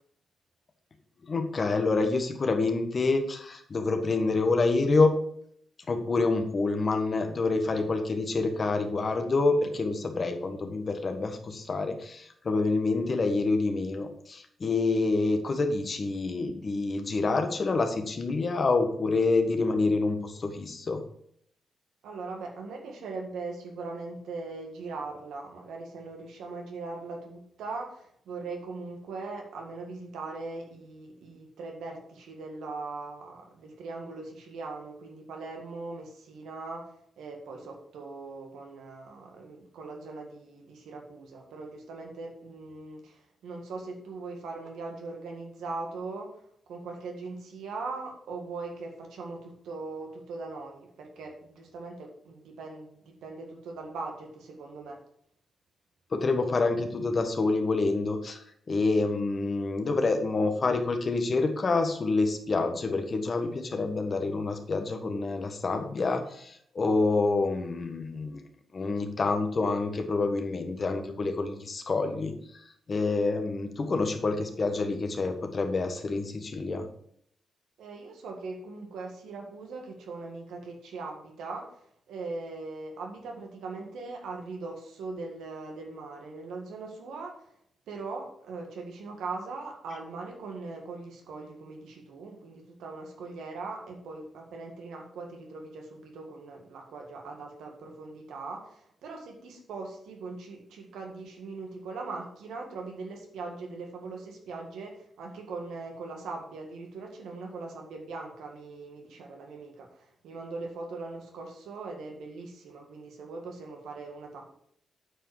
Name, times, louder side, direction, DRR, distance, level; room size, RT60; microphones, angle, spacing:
voice 1, 1.2-5.1 5.9-21.0 56.1-58.4 58.7-68.4 68.7-72.3 72.9-76.9, left 3 dB, 50° left, 5 dB, 1.4 m, -27 dB
voice 2, 22.0-46.4 46.7-55.0 77.8-87.5 87.9-114.5, right 3 dB, 90° right, 2 dB, 1.7 m, -40 dB
8.8 x 5.0 x 4.9 m, 0.68 s
cardioid pair, 65°, 0 cm